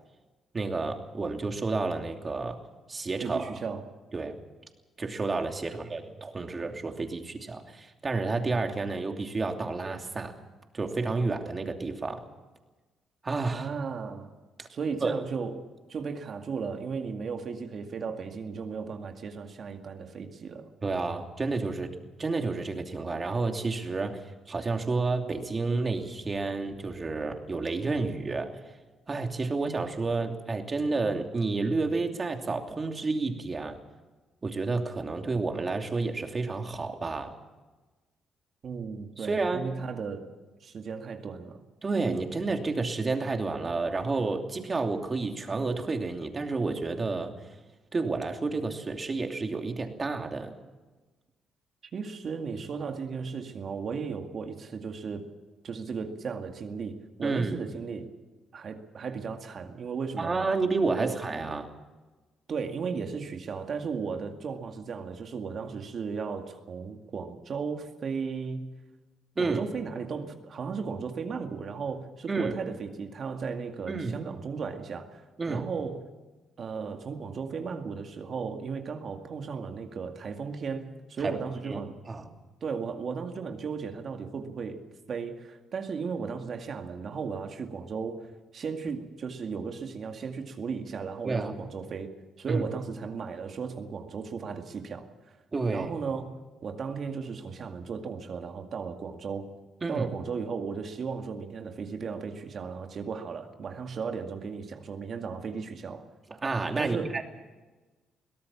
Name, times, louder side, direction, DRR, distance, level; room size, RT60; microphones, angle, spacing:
voice 1, 0.5-2.6 2.9-3.6 4.1-4.4 5.0-10.4 10.7-12.2 13.2-13.7 14.6-14.7 15.0-15.2 20.8-24.2 24.5-28.5 29.1-33.8 34.4-37.4 39.2-39.7 41.8-47.3 47.9-50.5 57.2-57.6 60.2-61.7 69.4-69.6 72.3-72.6 73.9-74.2 75.4-75.7 81.2-81.4 81.7-81.8 82.1-82.3 91.2-91.5 92.5-92.6 95.5-95.9 99.8-100.1 106.3-107.2, right 3 dB, 30° right, 4 dB, 2.8 m, -30 dB
voice 2, 3.2-3.8 5.7-5.9 13.5-14.3 14.7-20.7 38.6-40.3 40.6-41.6 51.9-55.3 55.6-58.1 58.5-60.5 61.0-61.2 62.5-68.7 69.4-76.1 76.6-82.0 82.6-84.8 85.1-92.1 92.4-95.3 95.7-99.5 99.9-106.1 106.8-107.1, right 5 dB, 55° right, 5 dB, 2.1 m, -35 dB
23.0 x 17.5 x 7.3 m, 1.2 s
cardioid pair, 90°, 0 cm